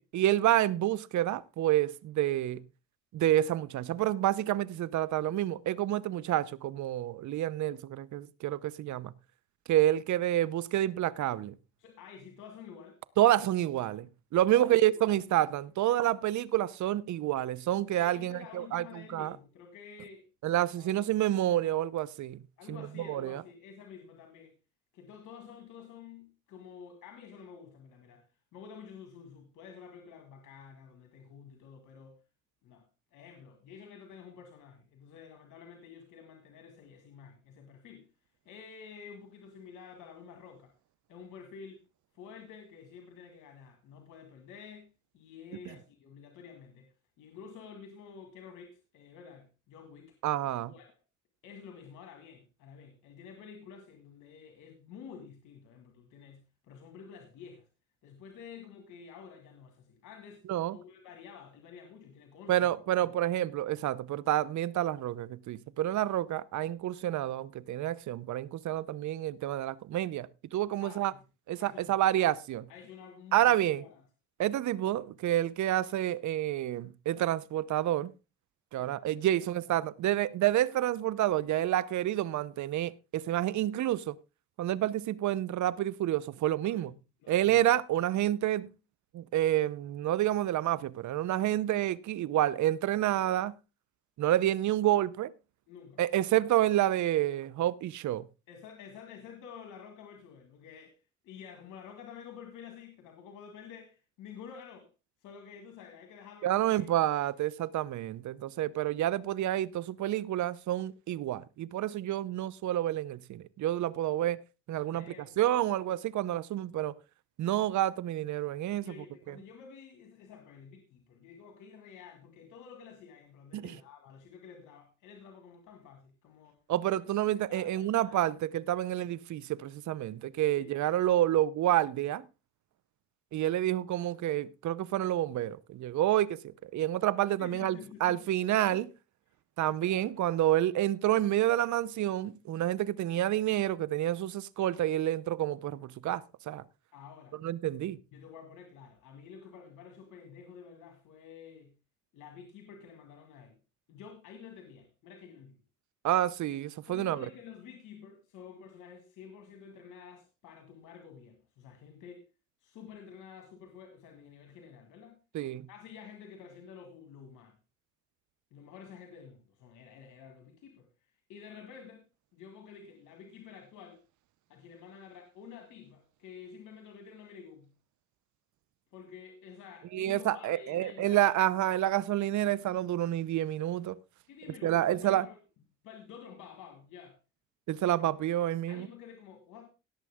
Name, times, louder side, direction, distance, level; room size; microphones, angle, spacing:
voice 1, 0.1-2.6 3.1-9.1 9.7-11.5 13.2-19.4 20.4-22.4 22.7-22.8 23.1-23.4 50.2-50.7 60.5-60.8 62.5-71.1 71.5-72.7 73.3-73.8 74.4-78.1 78.7-84.1 84.6-86.9 87.3-88.7 89.1-93.5 94.2-95.3 96.0-98.3 106.4-114.4 114.7-115.1 115.4-116.9 117.4-118.9 119.3-119.4 123.5-123.7 126.7-132.3 133.3-138.9 139.6-146.6 147.4-148.0 156.0-157.2 165.3-165.7 179.9-184.0 184.6-185.3 187.7-188.9, right 13 dB, 70° right, 0.8 m, -29 dB
voice 2, 11.8-13.0 14.5-15.2 17.7-20.3 20.7-21.1 22.6-24.5 24.9-28.3 28.5-32.2 32.6-32.8 33.1-38.1 38.5-40.7 41.1-41.8 42.1-50.2 50.7-51.0 51.4-57.7 58.0-62.7 70.8-71.2 71.6-71.9 72.7-74.0 78.8-79.0 79.3-79.7 86.6-87.6 95.7-96.0 98.5-101.0 101.2-104.9 105.2-106.9 114.1-114.3 114.8-116.0 118.8-126.6 127.3-128.2 130.6-130.7 137.4-138.3 138.7-138.8 139.8-140.1 146.9-147.4 148.1-151.7 152.1-153.6 153.9-155.5 156.9-162.3 162.6-165.2 165.7-167.6 168.5-170.9 171.3-172.0 172.3-174.0 174.5-177.7 178.9-181.4 184.3-185.4 185.8-187.2 188.7-189.7, left 7 dB, 85° left, 1.9 m, -50 dB
17.0 x 7.4 x 3.5 m
cardioid pair, 90°, 30 cm